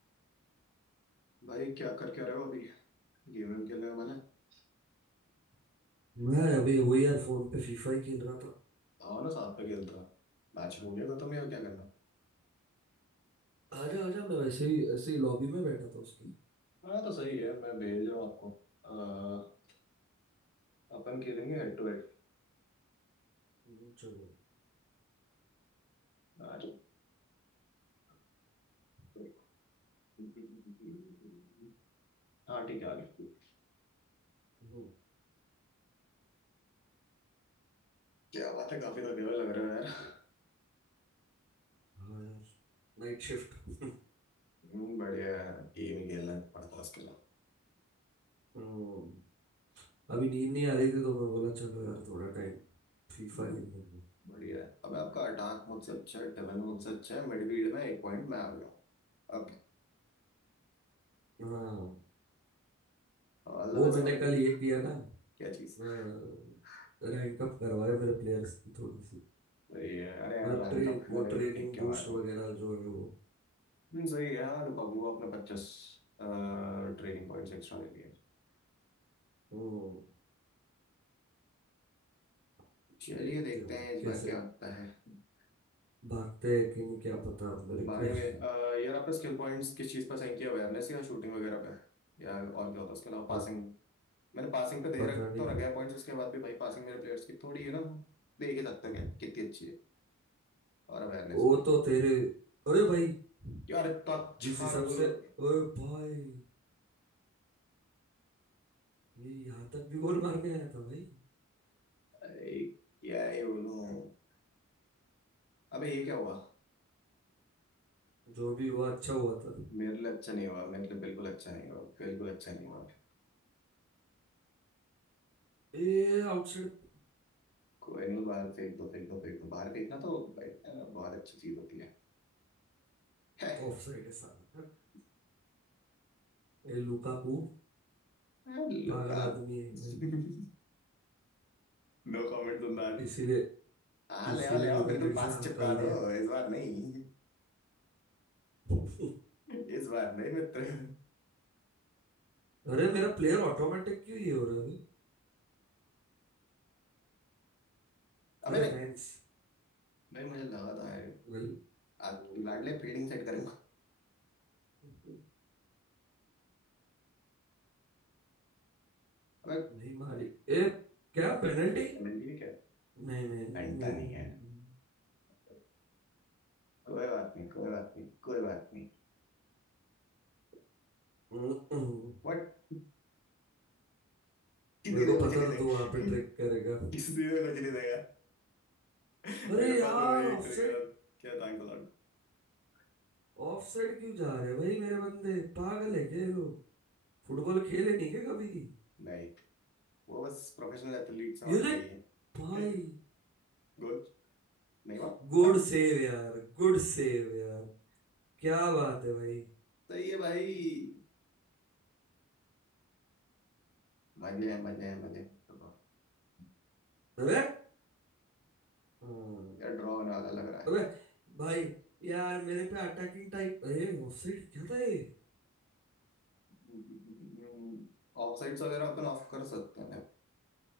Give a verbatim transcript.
भाई क्या करके रहे हो अभी? गेम वेम खेलने का मन है? मैं अभी वही यार फोन पे फीफा ही खेल रहा था। आओ ना साथ में खेलते हैं। मैच हो गया खत्म या क्या करना? आजा आजा, मैं वैसे ही ऐसे ही लॉबी में बैठा था उसकी। हाँ तो सही है, मैं भेज रहा हूँ आपको। अ, अपन खेलेंगे हेड टू हेड। हम्म, चलो। हाँ ठीक है, आगे। हम्म, क्या बात है, काफी तो लेवल लग रहा है यार। हाँ यार, नाइट शिफ्ट। हम्म, बढ़िया है, गेम ही खेलना पड़ता है उसके लिए। हम्म, अभी नींद नहीं आ रही थी तो मैं बोला चलो यार थोड़ा टाइम फीफा खेल हम्म, लेते हैं। बढ़िया है। अब आपका अटैक मुझसे अच्छा है, डिफेंस मुझसे अच्छा है, मिडफील्ड में एक पॉइंट मैं आ गया हूँ अब। हाँ, ऑल द वो बेस्ट मैंने भाई। कल ये किया ना। क्या चीज? रैंक अप करवाया मेरे प्लेयर्स की थोड़ी सी। सही है, अरे यार मतलब ट्रे रैंक अप वो मैंने टिक ट्रेनिंग के बूस्ट मारा। वगैरह जो है वो। हम्म, सही है यार, बबलू आपने पचास ट्रेनिंग पॉइंट्स एक्स्ट्रा दे दिए। हम्म, चलिए देखते देखते हैं हैं इस बार कैसे क्या होता है। भागते हैं कि नहीं क्या पता मेरे को। मारेंगे। अ, यार आपने स्किल पॉइंट्स किस चीज़ पर साइन किया, अवेयरनेस या शूटिंग वगैरह पे, या और क्या होता है उसके अलावा? पत, पासिंग। मैंने पासिंग पे दे रख पता तो रखा नहीं। है पॉइंट्स, उसके बाद भी भाई पासिंग मेरे प्लेयर्स की थोड़ी है ना, देख ही सकते हैं क्या कितनी अच्छी है। और अवेयरनेस वो भी। तो तेरे, अरे भाई, यार इतना जिस अच्छा हिसाब से, रोल। अरे भाई, ये यहाँ तक भी गोल मारने आया था भाई। अरे क्या ही बोलूं। अबे ये क्या हुआ? जो भी हुआ अच्छा हुआ था। मेरे लिए अच्छा नहीं हुआ, मेरे लिए बिल्कुल अच्छा नहीं हुआ, बिल्कुल अच्छा नहीं हुआ। ए आउटसाइड। कोई नहीं, बाहर फेंक दो फेंक दो फेंक दो, बाहर फेंकना तो भाई अ, बहुत अच्छी चीज होती है। है। ऑफ साइड है साला। ए लुकाकू, पागल लुका। आदमी है भाई। No comment on that. इसीलिए हाँ ले आओ ले इसीलिए आओ, बिल्कुल नोटिफिकेशन पास चिपका हटा दो। दिया। इस बार नहीं। इस बार नहीं मित्र। अरे मेरा प्लेयर ऑटोमेटिक क्यों ये हो रहा है अभी। अबे अरे नहीं। नाइस। भाई मुझे लगा था यार, वेल। आप लाडले फील्डिंग सेट करेंगे। अबे नहीं मारी। ए क्या पेनल्टी। पेनल्टी भी क्या है? नहीं नहीं नहीं घंटा नहीं है। नहीं। कोई बात नहीं, कोई बात नहीं, कोई बात नहीं। हम्म, व्हाट? किसी मेरे को ने मुझे पता नहीं था तू वहां पे देगा। ट्रिक करेगा। किसी ने मुझे नहीं देगा। अरे मेरे पास वो यार एक ऑफसाइड। ट्रिक। क्या, थैंक्स अ लॉट। ऑफसाइड क्यों जा रहे हैं भाई मेरे बंदे, पागल है क्या ये लोग। फुटबॉल खेले नहीं क्या कभी। नहीं, वो बस प्रोफेशनल एथलीट्स ये और देख यही है। भाई। गोल नहीं हुआ। गुड हाँ, सेव यार, गुड सेव यार। क्या बात है भाई। सही है भाई। मजे हैं मजे हैं मजे हैं। अबे। हाँ, यार ड्रॉ होने वाला लग रहा है। अबे भाई, यार मेरे पे अटैकिंग टाइप, अरे ऑफसाइड क्या था ये। ऑफ साइड्स वगैरह अपन ऑफ कर सकते हैं।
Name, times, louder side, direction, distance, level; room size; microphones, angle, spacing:
voice 1, 1.4-2.8 3.3-4.2 9.0-10.1 10.5-11.9 16.2-16.3 16.8-18.5 18.8-19.5 20.9-22.1 26.4-26.8 29.2-29.3 30.2-31.7 32.5-33.3 38.3-40.2 44.7-47.2 53.3-53.6 54.2-58.7 59.3-59.6 63.5-64.4 65.4-66.1 66.6-66.9 69.7-72.2 73.9-78.1 83.0-85.2 87.8-91.8 92.2-93.7 94.3-98.0 98.4-99.8 100.9-101.4 103.7-105.2 112.2-112.7 113.0-114.1 115.7-116.5 119.7-122.9 127.8-131.9 133.4-133.7 138.5-139.4 139.7-140.5 142.0-143.1 144.1-147.1 149.5-151.0 158.4-158.8 160.1-161.2 162.0-163.6 169.4-169.7 170.0-170.2 172.0-172.6 173.5-174.3 175.5-175.6 176.9-178.9 182.2-182.8 184.8-186.3 186.9-188.1 189.2-190.9 191.2-191.9 199.0-199.3 200.1-202.0 202.5-202.8 203.8-204.1 204.8-205.6 209.9-211.0 214.2-215.7 219.6-220.7 226.6-227.9 228.2-230.0, left 2 dB, 50° left, 1.8 m, -38 dB
voice 2, 6.1-8.5 13.7-16.1 23.7-24.3 34.6-34.9 42.0-42.4 43.0-43.4 43.8-43.9 48.5-49.2 50.1-52.6 53.2-53.8 61.4-61.9 63.7-65.1 65.8-66.5 67.0-69.0 70.4-73.1 79.5-80.0 83.2-83.7 84.0-84.3 86.0-88.2 93.3-93.4 95.0-95.6 99.0-99.1 101.3-102.3 102.7-103.1 103.4-103.6 104.4-105.1 105.4-106.4 109.2-111.0 118.3-119.6 125.7-126.7 133.6-134.1 134.5-134.6 136.6-137.5 138.9-140.0 143.0-143.5 144.2-145.9 148.6-149.1 152.6-154.8 158.5-158.9 161.2-161.5 162.2-162.7 164.8-165.2 169.7-170.8 171.1-172.0 173.0-174.7 181.3-182.1 184.9-186.9 189.5-190.7 193.4-196.5 197.3-198.7 201.4-201.8 202.3-202.9 205.2-207.7 208.4-209.4 217.2-217.6 219.0-219.6 220.7-220.9 221.3-221.7 222.0-225.1, right 3 dB, 55° right, 3.2 m, -33 dB
7.4 x 6.1 x 2.8 m
head